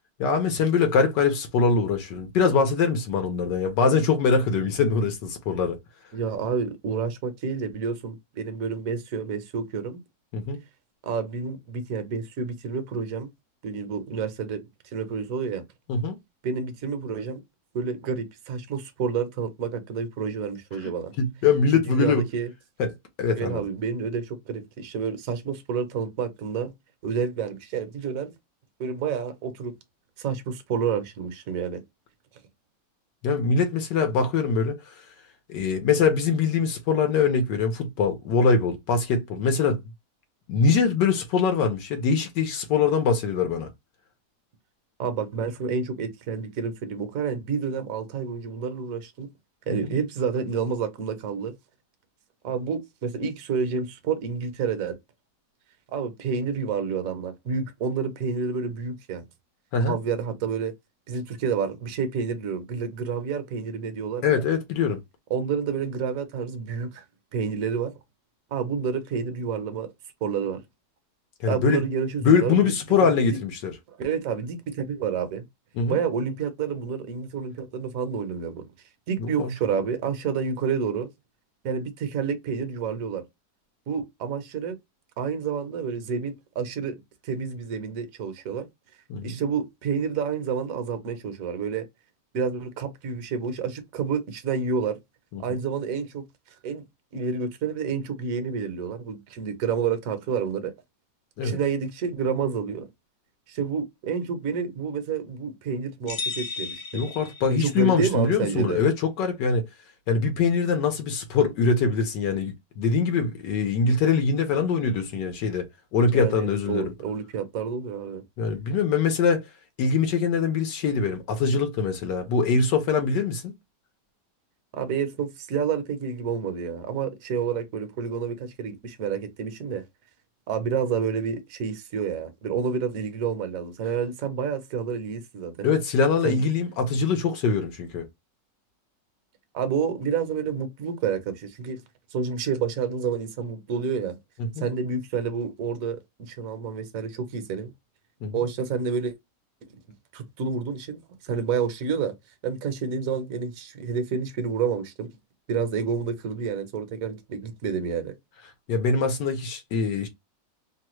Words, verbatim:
Ya Ahmet sen böyle garip garip sporlarla uğraşıyorsun. Biraz bahseder misin bana onlardan ya? Bazen çok merak ediyorum seninle uğraştığın sporları. Ya abi uğraşmak değil de biliyorsun benim bölüm besliyor, besliyor okuyorum. Hı hı. Abi benim bit yani besliyor bitirme projem böyle bu üniversitede bitirme projesi oluyor ya. Hı hı. Benim bitirme projem böyle garip saçma sporları tanıtmak hakkında bir proje vermiş hoca bana. Ya İşte millet bu böyle... dünyadaki Heh, evet evet anladım. abi benim ödev çok garipti. İşte böyle saçma sporları tanıtma hakkında ödev vermiş. Yani bir dönem böyle bayağı oturup saçma sporlar araştırmıştım yani. Ya millet mesela bakıyorum böyle. E, mesela bizim bildiğimiz sporlar ne örnek veriyorum? Futbol, voleybol, basketbol. Mesela nice böyle sporlar varmış ya. Değişik değişik sporlardan bahsediyorlar bana. Abi bak ben sana en çok etkilendiklerimi söyleyeyim. O kadar yani bir dönem altı ay boyunca bunlarla uğraştım. Hı Yani hı. hepsi zaten inanılmaz aklımda kaldı. Abi bu mesela ilk söyleyeceğim spor İngiltere'den. Abi peynir yuvarlıyor adamlar. Büyük onların peynirleri böyle büyük ya. Hı hı. Havyar hatta böyle bizim Türkiye'de var. Bir şey peynir diyor. Gra- Gravyer peyniri ne diyorlar Evet ya. evet biliyorum. Onların da böyle gravyer tarzı büyük peynirleri var. Abi bunların peynir yuvarlama sporları var. Yani Abi böyle bunları yarışa böyle bunu bir sokuyorlar. spor haline Böyle dik, getirmişler. evet abi dik bir tepe var abi. Hı hı. Bayağı olimpiyatlarda bunlar İngiltere olimpiyatlarında falan da oynanıyor bu. Dik bir Yok yokuş var artık. abi. Aşağıdan yukarıya doğru. Yani bir tekerlek peynir yuvarlıyorlar. Bu amaçları aynı zamanda böyle zemin aşırı temiz bir zeminde çalışıyorlar. Hı hı. İşte bu peyniri de aynı zamanda azaltmaya çalışıyorlar. Böyle biraz böyle kap gibi bir şey. Bu iş açıp kabı içinden yiyorlar. Hı hı. Aynı zamanda en çok en ileri götüreni ve en çok yiyeni belirliyorlar. Bu şimdi gram olarak tartıyorlar bunları. İçinden Evet. yedikçe gram azalıyor. İşte bu en çok beni bu mesela bu peynir muhabbeti etkilemişti. Yok artık bak Bu hiç çok garip değil mi duymamıştım abi biliyor musun sence bunu? de? Evet çok garip yani. Yani bir peynirden nasıl bir spor üretebilirsin yani. Dediğin gibi e, İngiltere Ligi'nde falan da oynuyor diyorsun yani şeyde. Olimpiyatlarında Yani özür o dilerim. olimpiyatlarda oluyor abi. Yani bilmiyorum ben mesela ilgimi çekenlerden birisi şeydi benim. Atıcılıktı mesela. Bu Airsoft falan bilir misin? Abi Airsoft silahlarla pek ilgim olmadı ya. Ama şey olarak böyle poligona birkaç kere gitmiş merak ettiğim için de. Abi biraz daha böyle bir şey istiyor ya. Bir, ona biraz ilgili olman lazım. Sen herhalde sen bayağı silahlara ilgilisin zaten. Evet silahlarla Sen ilgiliyim. Atıcılığı çok seviyorum çünkü. abi o biraz da böyle mutlulukla alakalı bir şey. Çünkü sonuçta bir şey başardığın zaman insan mutlu oluyor ya. Hı hı. Sen de büyük ihtimalle bu orada nişan alman vesaire çok iyi senin. Hı hı. O açıdan sen de böyle tuttuğunu vurduğun için sen de bayağı hoşuna gidiyor da ben birkaç şey dediğim zaman yani hiç, hedeflerin hiçbirini vuramamıştım. Biraz da egomu da kırdı yani. Sonra tekrar gitme, gitmedim yani. Ya benim aslında hiç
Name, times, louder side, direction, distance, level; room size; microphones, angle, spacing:
voice 1, 0.2-5.8 10.3-10.6 15.9-16.2 20.8-20.9 21.2-22.3 22.8-22.9 23.2-23.6 33.2-34.9 35.5-39.8 40.5-43.7 49.7-49.8 59.7-60.0 64.2-65.0 71.4-71.8 72.2-73.8 75.7-76.0 79.2-79.5 89.1-89.4 95.3-95.6 101.4-101.6 106.9-109.7 110.1-116.9 118.4-119.5 119.8-123.5 135.6-138.1 144.4-144.7 148.2-148.4 158.7-160.1, left 5 dB, 85° left, 1.3 m, -23 dB
voice 2, 6.1-10.0 11.0-13.3 13.6-14.6 14.9-15.6 16.4-17.4 17.7-21.1 21.7-22.5 23.4-26.7 27.0-28.3 28.8-29.7 30.2-31.8 45.0-49.3 49.7-51.5 52.4-55.0 55.9-59.3 59.9-60.7 61.1-64.4 65.3-67.0 67.3-67.9 68.5-69.9 70.2-70.6 71.5-72.7 73.3-73.4 73.9-75.5 75.9-78.7 79.1-81.1 81.6-83.2 83.9-84.8 85.2-88.7 89.2-91.8 92.3-95.0 95.4-96.2 96.6-96.8 97.1-100.7 101.4-102.9 103.5-107.0 107.5-108.8 116.1-118.2 124.7-129.8 130.5-135.7 136.2-136.4 139.5-141.8 142.1-144.2 144.6-147.7 148.3-149.1 150.1-152.1 152.4-155.1 155.5-158.1, right 6 dB, 60° right, 1.0 m, -29 dB
sound 1, 106.1-107.9, left 4 dB, 65° left, 1.4 m, -34 dB
3.2 x 2.2 x 3.0 m
omnidirectional pair, 1.9 m